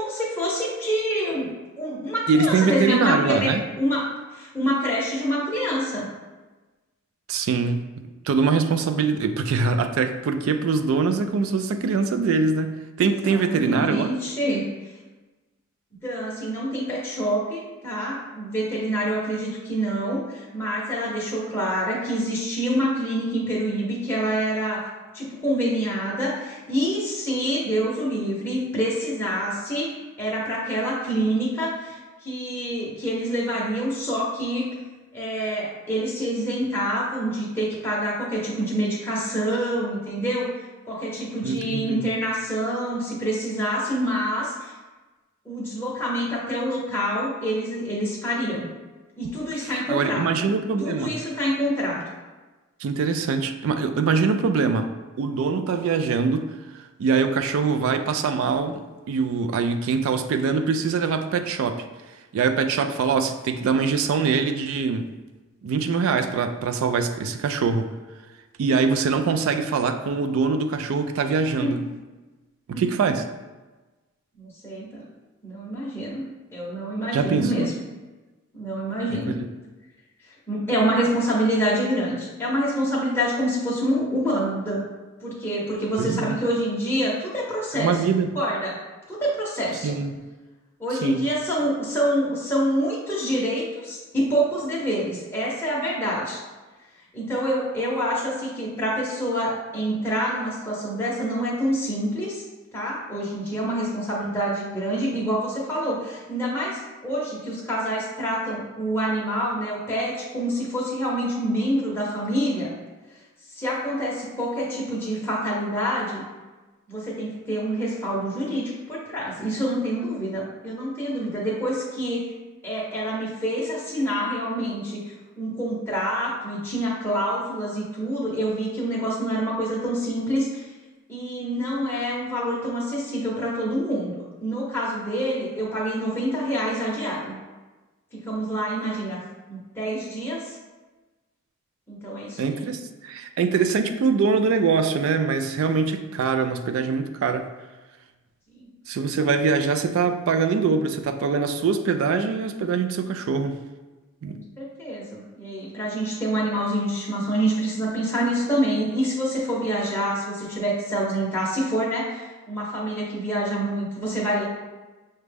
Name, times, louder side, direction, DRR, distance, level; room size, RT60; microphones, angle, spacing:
voice 1, 0.0-1.5 1.8-6.1 13.0-14.7 16.0-34.7 35.1-40.5 40.9-44.7 45.4-48.7 49.2-50.3 50.8-52.0 71.6-71.8 72.7-72.8 74.4-75.0 75.4-76.3 76.5-77.7 78.5-79.4 80.5-84.9 85.2-88.0 88.3-88.8 89.1-89.9 90.8-96.4 97.1-102.4 102.7-112.7 113.5-116.3 116.9-122.3 122.6-130.7 131.1-137.3 138.1-139.2 139.5-140.6 141.9-142.6 148.5-148.7 154.3-164.4, equal, 10° left, -6 dB, 0.7 m, -26 dB
voice 2, 2.3-3.6 7.3-7.8 8.2-14.2 41.4-42.0 49.6-51.1 52.8-54.9 55.2-58.8 59.1-61.8 62.3-65.1 65.6-67.9 68.6-71.8 72.7-73.3 77.1-77.7 79.1-79.2 86.0-86.3 87.8-88.3 89.8-90.1 91.0-91.2 142.4-147.5 148.9-153.6 154.2-154.4, right 5 dB, 70° right, 7 dB, 0.3 m, -23 dB
6.0 x 2.1 x 3.3 m, 1.2 s
head